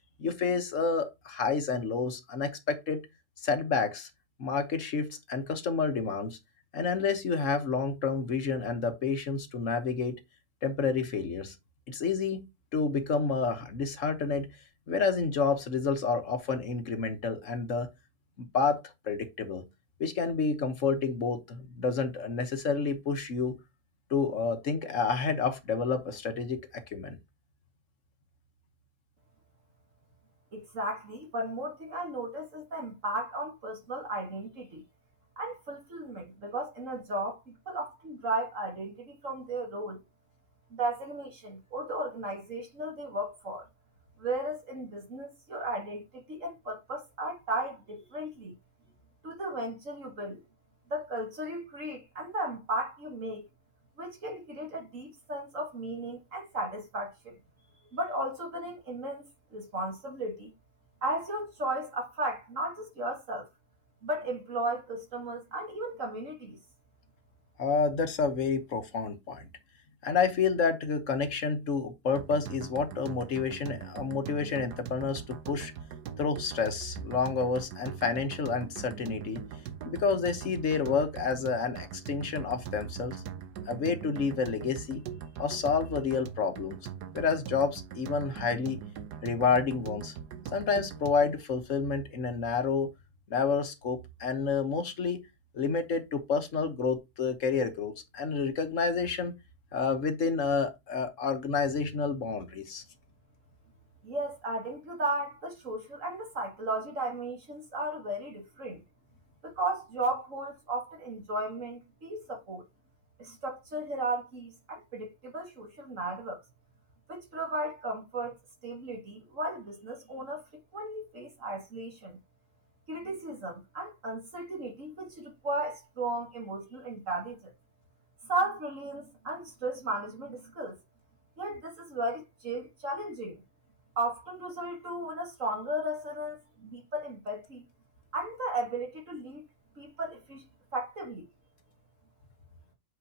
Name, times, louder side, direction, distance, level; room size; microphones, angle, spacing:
voice 1, 0.2-3.0 3.4-4.1 4.4-6.4 6.7-10.2 10.6-11.5 11.9-12.4 12.7-14.5 14.9-17.9 18.4-19.6 20.0-23.6 24.1-27.2 67.6-69.5 70.0-75.7 76.2-79.4 79.8-83.2 83.7-85.0 85.4-86.8 87.1-88.8 89.2-90.1 90.5-92.9 93.3-95.2 95.5-99.3 99.7-102.8, left 5 dB, 55° left, 1.3 m, -29 dB
voice 2, 30.5-34.8 35.4-40.0 40.7-43.6 44.2-48.5 49.2-50.4 50.9-53.5 54.0-57.4 57.9-60.5 61.0-63.5 64.0-66.6 104.0-108.8 109.4-112.7 113.2-116.4 117.1-118.4 118.6-120.4 120.7-122.2 122.9-127.5 128.2-130.8 131.4-133.4 134.0-137.6 138.1-139.4 139.8-140.4 140.7-141.3, right 1 dB, 50° right, 2.5 m, -35 dB
sound 1, 72.2-91.4, right 8 dB, 90° right, 1.3 m, -42 dB
8.1 x 4.4 x 2.8 m
omnidirectional pair, 1.7 m